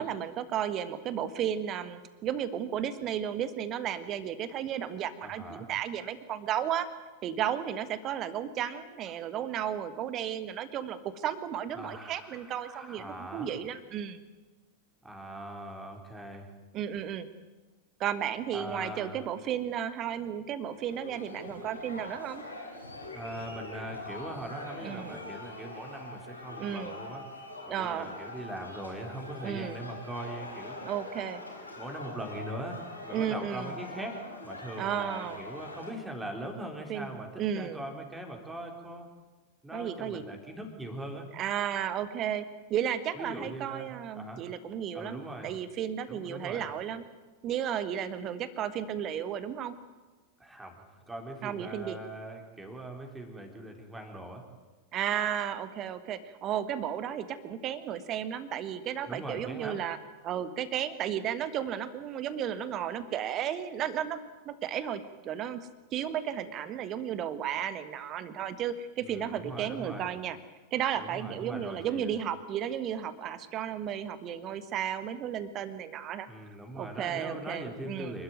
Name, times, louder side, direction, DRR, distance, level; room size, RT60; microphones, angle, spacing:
voice 1, 0.0-6.9 7.2-14.2 16.7-17.3 18.0-22.4 24.8-25.2 26.6-27.0 27.7-28.1 29.4-29.8 30.8-31.4 33.1-33.7 34.8-35.4 36.9-37.1 37.4-37.8 39.7-40.2 41.3-47.0 47.4-49.7 51.4-52.0 54.9-60.0 60.2-64.2 64.4-70.4 70.7-76.3 76.8-78.2, right 9 dB, 35° right, 13 dB, 1.6 m, -33 dB
voice 2, 5.2-5.7 11.7-13.5 15.0-16.5 18.5-19.2 23.1-27.3 27.6-30.8 31.8-39.1 39.6-41.3 43.1-44.5 44.9-45.5 46.1-46.7 50.4-54.4 59.1-59.8 69.0-70.1 71.0-72.1 76.3-78.2, right 1 dB, 10° right, 3 dB, 3.9 m, -41 dB
sound 1, 20.6-35.9, left 2 dB, 85° left, 4.7 m, -43 dB
27.0 x 13.0 x 9.4 m, 1.3 s
figure-of-eight pair, 90°, 0 cm